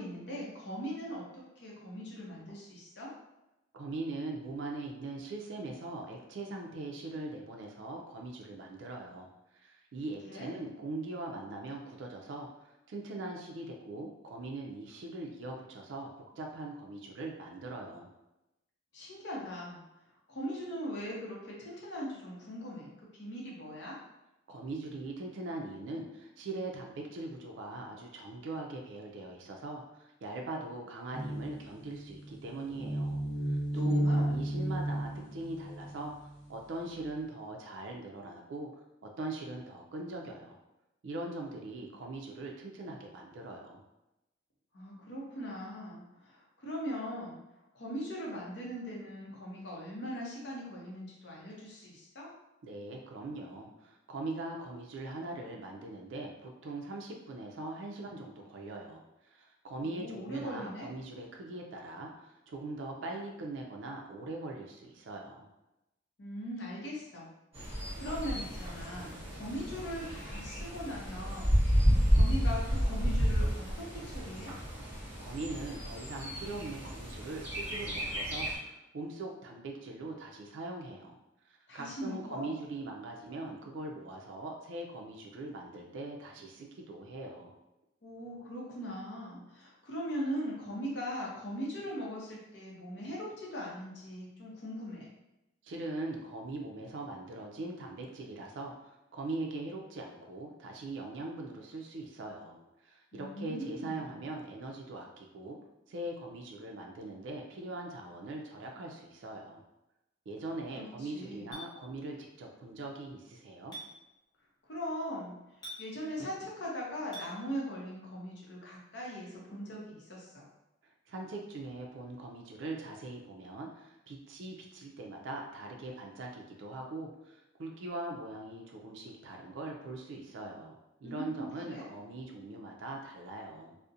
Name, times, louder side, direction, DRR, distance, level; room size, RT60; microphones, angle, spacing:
voice 1, 0.0-3.1 10.3-10.5 18.9-19.8 20.3-23.9 33.8-34.4 44.7-47.4 47.7-52.3 59.8-60.9 66.2-67.3 67.6-71.5 72.1-74.5 81.7-82.5 88.0-95.1 103.1-104.2 110.8-111.5 114.7-115.4 115.8-120.5 131.0-131.8, equal, 60° left, -4 dB, 0.7 m, -40 dB
voice 2, 3.7-18.1 24.5-33.2 33.4-38.7 39.0-40.6 41.0-43.8 52.6-65.5 75.2-81.2 81.4-87.5 95.6-102.6 102.8-105.6 105.9-109.6 110.3-113.8 120.8-133.8, right 2 dB, 65° right, 1 dB, 0.3 m, -41 dB
sound 1, 31.1-36.3, right 1 dB, 40° left, 1.2 m, -32 dB
Bird, 67.5-78.6, equal, 15° right, 0.9 m, -31 dB
Chink clink, 111.5-111.7 113.7-113.9 115.6-115.8 117.1-117.3, right 1 dB, 20° left, 0.6 m, -42 dB
2.4 x 2.0 x 2.6 m, 0.94 s
head